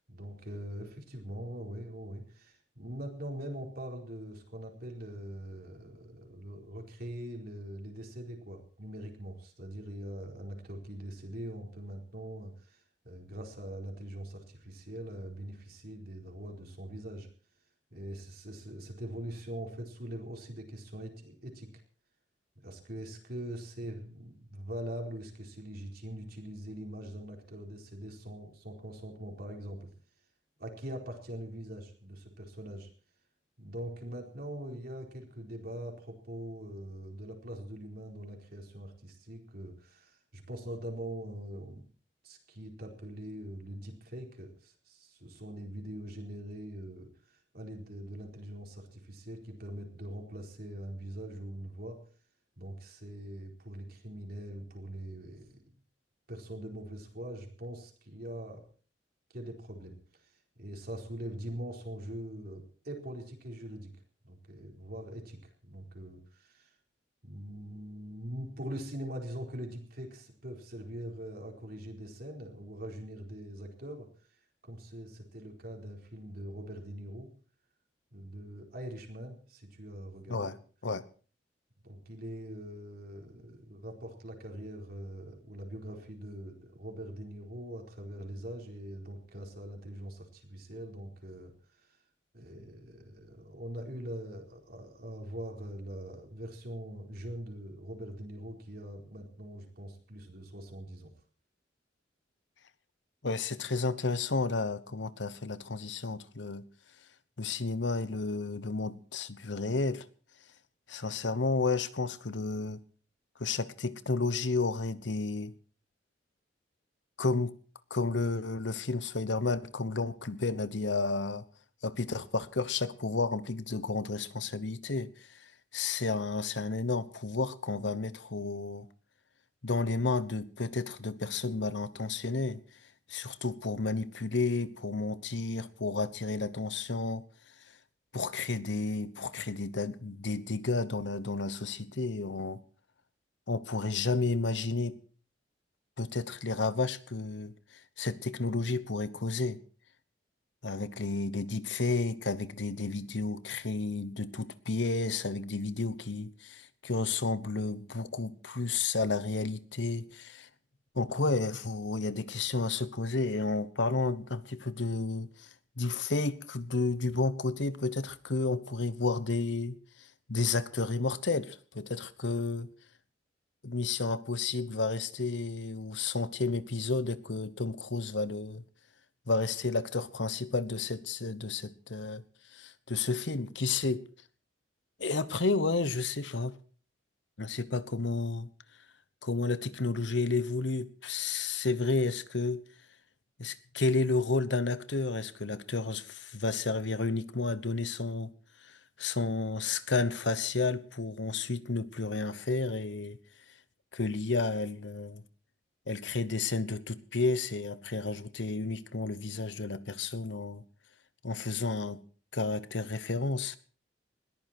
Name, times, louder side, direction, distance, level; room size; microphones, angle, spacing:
voice 1, 0.1-17.3 17.9-21.7 22.6-29.9 30.6-32.9 33.6-41.9 42.2-52.0 52.6-55.6 56.3-58.6 59.3-60.0 60.2-63.9 64.2-66.7 67.2-74.1 74.6-77.3 78.1-80.5 81.8-92.0 92.3-101.1, right 1 dB, 55° right, 4.4 m, -42 dB
voice 2, 103.2-106.6 107.4-110.1 110.9-112.8 113.4-115.5 117.2-117.5 117.9-121.4 121.8-128.9 129.6-132.6 133.1-137.2 138.1-142.6 143.5-145.0 146.0-147.5 148.0-149.6 150.6-160.5 160.9-165.5 165.8-172.7 173.6-178.6 179.3-182.2 182.5-184.0 185.0-186.6 187.4-188.5 189.2-192.6 193.4-198.3 198.6-203.2 203.9-205.2 205.9-210.6 211.2-212.0 212.3-213.6, left 3 dB, 85° left, 1.0 m, -31 dB
20.5 x 14.5 x 4.5 m
head